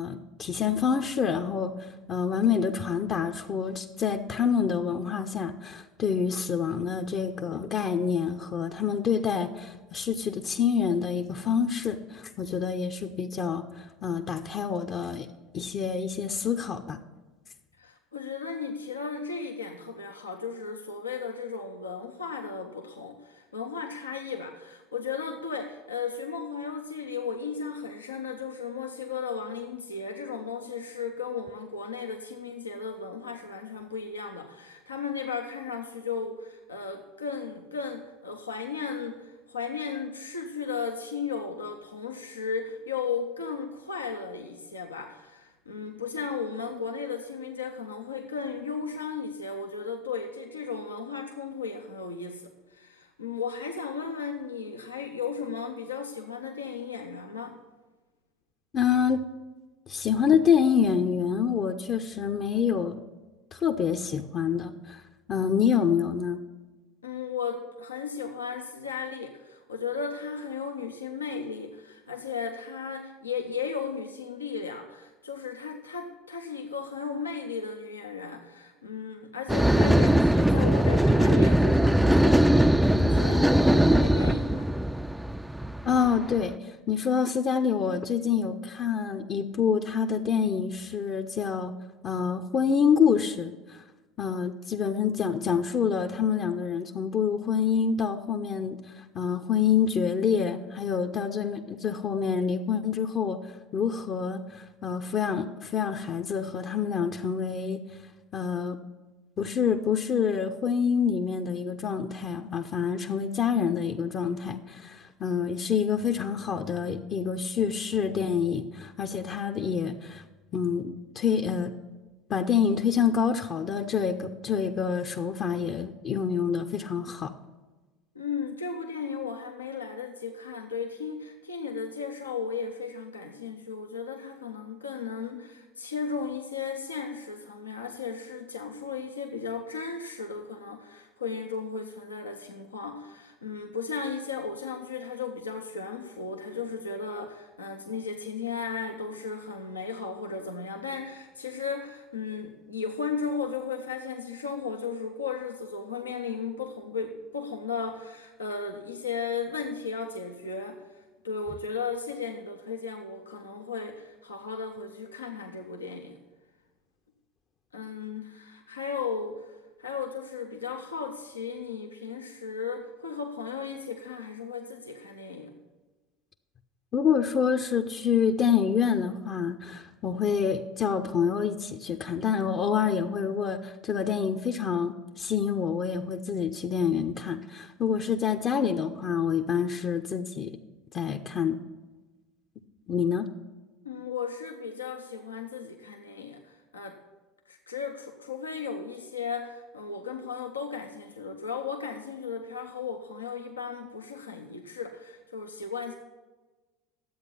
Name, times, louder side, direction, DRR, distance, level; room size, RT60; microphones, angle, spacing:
voice 1, 0.0-15.3 15.5-17.0 58.7-59.2 59.9-63.0 63.5-65.0 65.3-66.4 85.8-91.7 92.0-93.8 94.2-98.8 99.1-103.4 103.7-107.8 108.3-108.8 109.4-120.2 120.5-121.7 122.3-127.3 176.9-190.6 190.9-191.6 192.9-193.3, left 7 dB, 40° left, 6 dB, 0.6 m, -27 dB
voice 2, 17.8-57.6 67.0-84.7 128.1-166.2 167.7-175.5 193.8-197.0 197.5-205.9, left 5 dB, 90° left, 3 dB, 0.6 m, -35 dB
sound 1, 79.5-86.4, right 1 dB, 5° right, 0.3 m, -21 dB
11.0 x 8.1 x 5.4 m, 1.2 s
hypercardioid pair, 70°, 0 cm